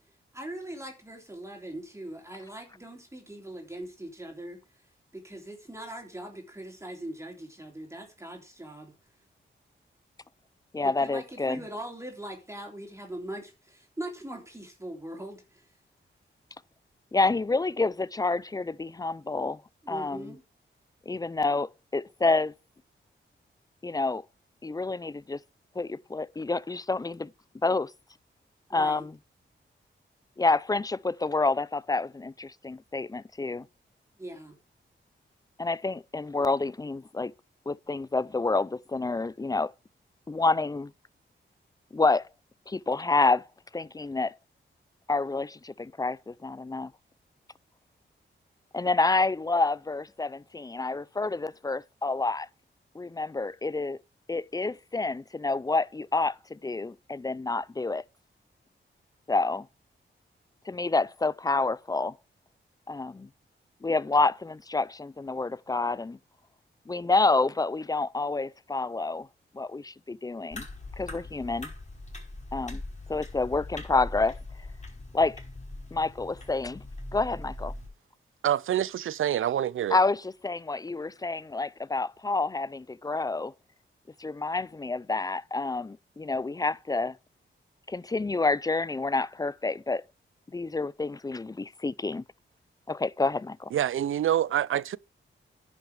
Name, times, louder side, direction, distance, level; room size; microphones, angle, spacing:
voice 1, 0.3-4.6 5.1-8.9 10.8-15.6 19.8-20.4 28.7-29.1 34.2-34.6, right 1 dB, 15° right, 3.3 m, -41 dB
voice 2, 10.7-11.6 17.1-19.6 19.9-20.3 21.1-22.5 23.8-24.2 24.6-25.4 25.8-27.3 27.6-27.9 28.7-29.2 30.4-33.7 35.6-37.3 37.7-39.7 40.3-40.9 41.9-42.3 42.7-43.4 43.7-44.3 45.1-46.9 48.7-52.5 52.9-54.0 54.3-58.0 59.3-59.7 60.7-62.1 62.9-63.3 63.8-66.2 66.9-69.3 69.5-70.7 71.0-71.7 72.5-72.8 73.1-74.4 75.1-75.4 75.9-76.8 77.1-77.7 79.9-83.5 84.2-87.2 87.9-90.0 90.5-92.2 92.9-93.7, left 3 dB, 20° left, 0.4 m, -28 dB
sound 1, 70.5-77.9, left 2 dB, 35° left, 5.2 m, -41 dB
voice 3, 78.4-80.0 93.7-95.0, right 11 dB, 80° right, 0.4 m, -26 dB
10.5 x 6.0 x 4.9 m
wide cardioid pair, 85°, 21 cm